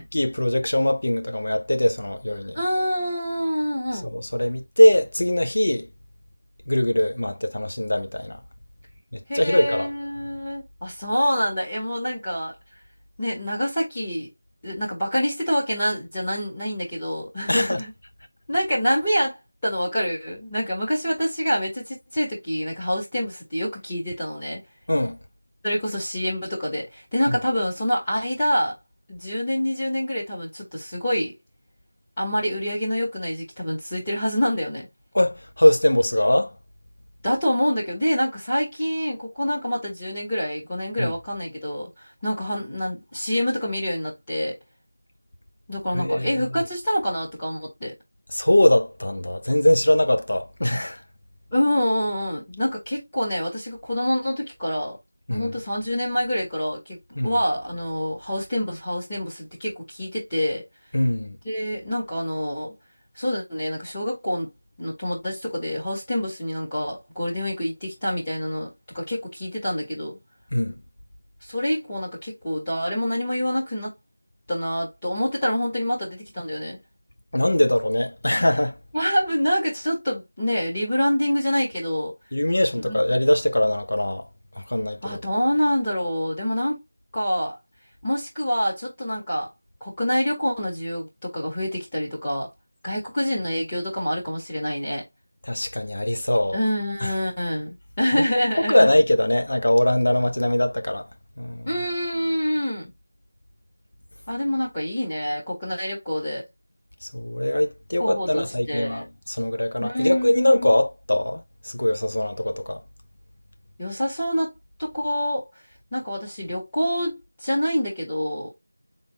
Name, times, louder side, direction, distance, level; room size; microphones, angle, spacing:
voice 1, 0.0-2.6 4.0-5.9 6.7-8.4 9.1-9.9 17.5-17.8 24.9-25.2 27.3-27.4 35.1-36.5 41.0-41.1 45.9-46.3 48.3-51.0 55.3-55.5 57.2-57.3 60.9-61.4 70.5-70.8 77.3-78.7 82.3-84.2 84.6-85.2 95.4-96.6 97.0-97.1 98.1-101.1 101.4-101.7 107.1-112.8, left 1 dB, 60° left, 1.1 m, -22 dB
voice 2, 2.5-4.1 9.3-12.5 13.2-14.3 14.6-17.9 18.5-19.4 19.6-24.6 25.6-28.7 29.1-31.3 32.2-34.9 37.2-41.9 42.2-44.5 45.7-47.9 51.5-55.0 55.3-60.6 61.4-62.7 63.2-64.5 64.8-70.2 71.4-73.9 74.5-76.8 78.9-82.1 82.8-83.0 85.0-86.8 87.1-87.6 88.0-89.5 89.8-92.5 92.8-95.0 96.5-98.9 101.7-102.9 104.3-106.4 108.0-109.1 109.8-110.8 113.8-114.5 114.8-115.4 115.9-118.5, equal, 15° left, 1.8 m, -26 dB
3.9 x 3.7 x 3.6 m
figure-of-eight pair, 180°, 0 cm